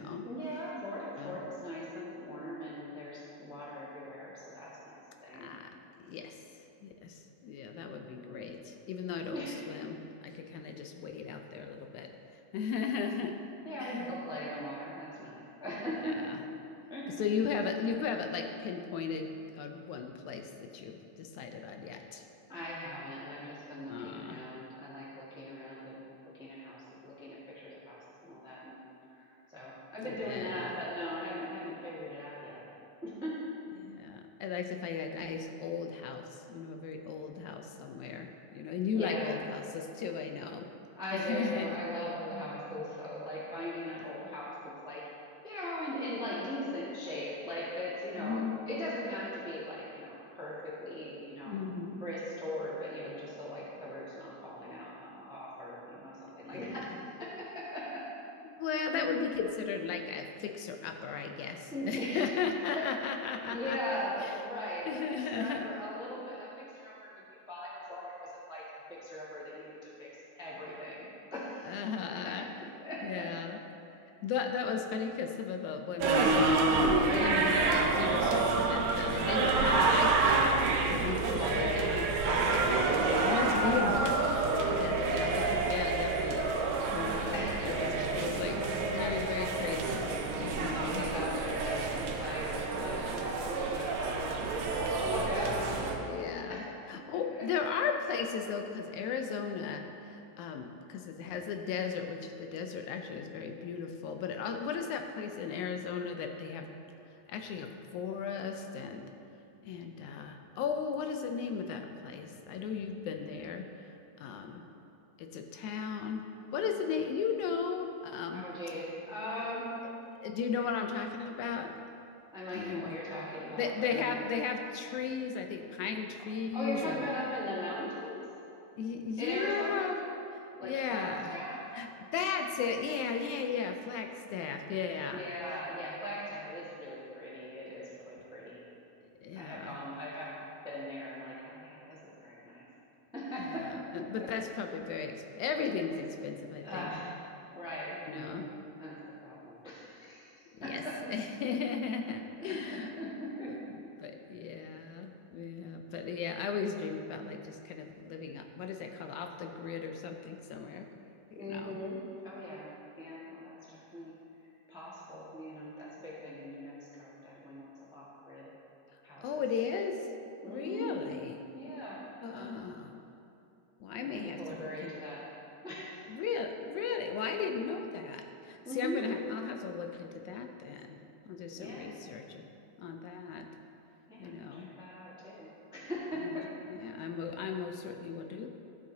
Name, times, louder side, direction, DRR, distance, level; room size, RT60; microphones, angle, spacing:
voice 1, 0.2-4.9 5.2-5.5 7.7-8.4 9.3-9.5 13.6-16.2 16.9-17.1 22.5-26.0 26.4-26.8 27.0-28.8 29.1-32.6 33.0-33.4 38.9-39.4 41.0-44.5 44.8-45.0 45.4-48.4 48.7-51.5 52.0-56.9 57.2-58.0 58.9-59.0 61.7-62.3 62.7-62.8 63.2-68.6 69.0-70.1 70.3-71.7 72.2-72.3 72.8-73.3 73.9-74.0 87.3-88.1 88.8-88.9 90.8-95.7 96.5-96.6 118.3-119.6 122.3-124.2 126.5-128.2 129.2-130.0 130.6-131.6 135.0-138.6 139.3-140.3 140.6-142.6 143.1-143.8 146.6-147.2 147.5-148.4 148.8-150.9 152.4-153.5 161.4-162.7 163.0-164.1 164.7-168.5 169.0-169.4 170.4-170.9 171.5-172.5 173.9-175.2 175.6-176.2 178.6-179.1 181.6-181.9 184.1-184.3 184.6-186.5, left 1 dB, 5° right, -7 dB, 0.8 m, -40 dB
voice 2, 5.3-5.7 6.0-6.4 6.8-12.1 12.5-13.4 13.8-14.1 16.0-16.4 17.2-22.2 23.9-24.4 30.0-30.7 33.8-40.7 41.1-41.7 48.2-48.6 51.4-52.0 56.5-56.8 58.5-64.4 64.9-65.6 71.7-72.5 73.0-73.6 74.2-80.6 80.9-91.1 95.8-96.6 96.9-106.7 107.3-109.0 109.6-113.7 114.2-114.6 115.2-116.2 116.5-118.5 120.2-121.7 122.5-123.0 123.6-127.1 128.8-130.0 130.6-131.3 131.7-135.2 139.2-139.8 143.4-146.9 148.1-148.5 150.6-150.8 151.1-152.9 153.7-160.9 161.3-161.8 169.2-170.0 170.5-171.3 171.7-171.8 172.2-172.9 173.8-174.9 176.1-181.0 181.3-182.4 182.8-183.5 184.2-184.7 186.2-186.3 186.7-188.5, left 6 dB, 80° left, 5 dB, 2.0 m, -36 dB
sound 1, 76.0-95.9, right 3 dB, 80° right, 2.2 m, -29 dB
13.0 x 7.6 x 2.8 m, 2.8 s
omnidirectional pair, 3.4 m